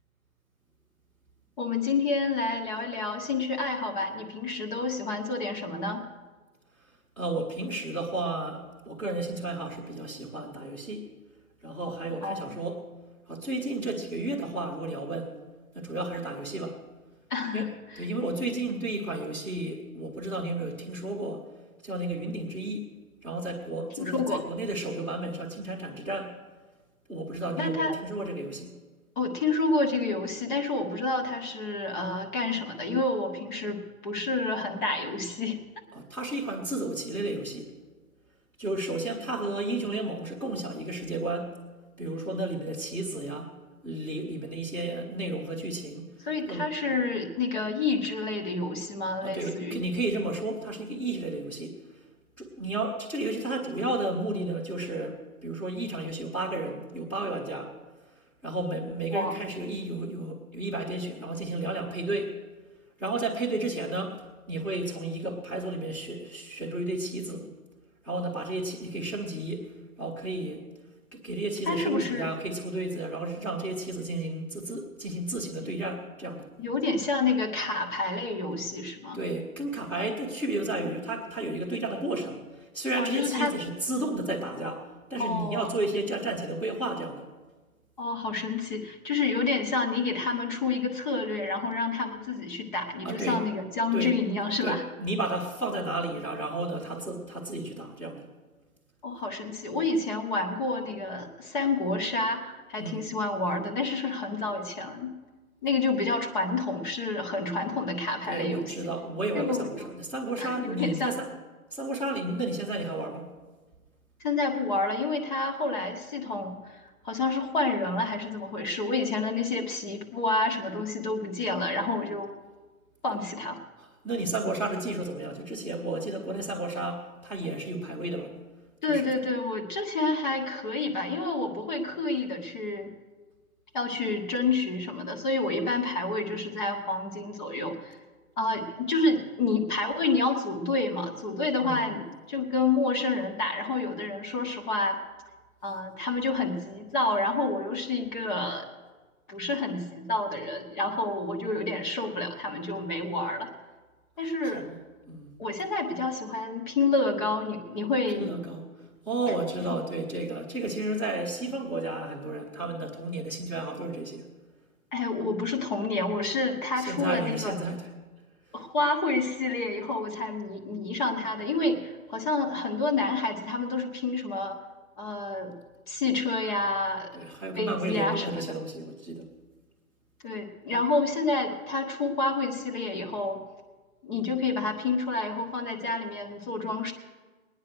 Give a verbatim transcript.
我们今天来聊一聊兴趣爱好吧。你平时都喜欢做点什么呢？呃，我平时的话，我个人的兴趣爱好是比较喜欢打游戏，然后还有看小哦，说。啊，最近这几个月的话，如果你要问，那主要还是打游戏吧。因为对，因为我最近对一款游戏，我不知道你有没有听说过，叫那个《云顶之弈》，然后在国在那个在听说过。国内的手游版本上《金铲铲之战》，我不知道你有没有听但它，说过这个游戏。我听说过这个游戏，但是我不知道它是呃干什么的，因为我平时不是很打游戏。啊，它是一款自走棋类的游戏，就首先它和英雄联盟是共享一个世界观，比如说那里面的棋子呀，里里面的一些内容和剧情，所以它更是那个益智类的游戏吗？啊类似对，你于？可以这么说，它是一个益智类的游戏。主你要这个游戏它主要的目的呢，就是比如说一场游戏有八个人，有八位玩家，然后每每个人开哇，始有一有有有一百点血，然后进行两两配对，然后在配对之前呢，你会从一个牌组里面选选出一堆棋子，然后呢把这些棋你可以升级，然后可以给给这些棋子它是不是升级啊，可以凑对子啊，然后让这些棋子进行自自进行自行的对战，这样的。有点像那个卡牌类游戏是吗？对，跟卡牌的区别就在于它它有一个对战的过程，虽然哦，这些就是它，棋子是自动的在打架，但是你要做一哦，些战战前的规划，这样的。哦，好神奇，就是有点像你给他们出一个策略，然后让他们自己去打，你啊，就像那个对将军一样，是吧？对对，你把它放在哪里，然然后呢，他自他自己去打，这样的。哦，好神奇！我以前玩过那个三国杀，还挺喜欢玩的，但是是很早以前了。那个就比较传统，是很传统的卡牌对，我类游戏。知道，我也玩过三国杀。那个我 三国杀，有点像，你在三三国杀里，那你现在你还玩吗？现在不玩了，因为它后来系统好像是换人了，还是怎么回事？我以前的那些皮肤啊，什么东西都不见了，然后我就放弃它了。那你三国杀的技术怎么样？就之前我记得国内三国杀它也是有排位的嘛，就是对对对，我之前还可以吧，因为我不会刻意的去要去争取什么的，所以我一般排位就是在黄金左右。啊、就是你排位你要组队嘛，组队的话就跟陌生人打，然后有的人说实话，呃，他们就很急躁，然后我又是一个不是很急躁的人，然后我就有点受不了，他们就没玩儿了。但好，是嗯，我现在比较喜欢拼乐高，你你会拼乐高。哦，我知道，对这个这个，其实在西方国家很多人他们的童年的兴趣爱好都是这些。哎，我不是童年，我是他出现在了那个也是现在，对。花卉系列以后，我才迷迷上他的。因为好像很多男孩子他们都是拼什么呃汽车呀、对，还有飞机漫威联呀什么的。动的那些东西，我记得。对，然后现在他出花卉系列以后，你就可以把它拼出来以后放在家里面做装饰。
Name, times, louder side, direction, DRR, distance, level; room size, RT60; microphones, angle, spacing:
voice 1, 1.6-6.1 12.2-12.5 17.3-18.1 24.0-24.4 27.6-28.0 29.2-35.6 46.2-49.8 59.1-59.4 71.7-72.3 76.6-79.2 83.0-83.5 85.2-85.7 88.0-94.8 99.0-105.2 105.6-108.7 109.3-109.9 110.4-111.1 114.2-116.8 117.0-122.3 123.0-123.6 128.8-132.9 133.7-138.0 138.4-145.0 145.6-148.7 149.3-153.5 154.2-154.6 155.4-158.4 164.9-167.5 168.5-174.6 175.0-175.6 175.9-177.1 177.6-178.4 180.2-183.4 184.0-186.9, left 3 dB, 35° left, 4 dB, 1.7 m, -29 dB
voice 2, 7.2-11.1 11.6-12.8 13.3-15.3 15.7-16.8 17.5-17.7 17.9-21.4 21.8-22.9 23.2-26.4 27.1-28.7 35.9-37.7 38.6-41.5 42.0-43.5 43.8-46.1 46.5-46.6 49.2-51.7 52.4-57.7 58.4-62.3 63.0-64.2 64.5-67.5 68.0-69.7 70.0-70.6 71.1-76.5 79.1-87.3 93.0-93.4 93.9-98.3 102.8-103.1 108.3-111.3 111.7-113.3 124.0-128.3 128.9-129.1 141.6-141.9 154.4-154.8 155.1-155.3 158.1-158.6 159.0-164.2 166.8-167.9 177.1-179.3, right 2 dB, 5° left, -3 dB, 1.5 m, -32 dB
21.0 x 9.8 x 6.3 m, 1.3 s
figure-of-eight pair, 145°, 43 cm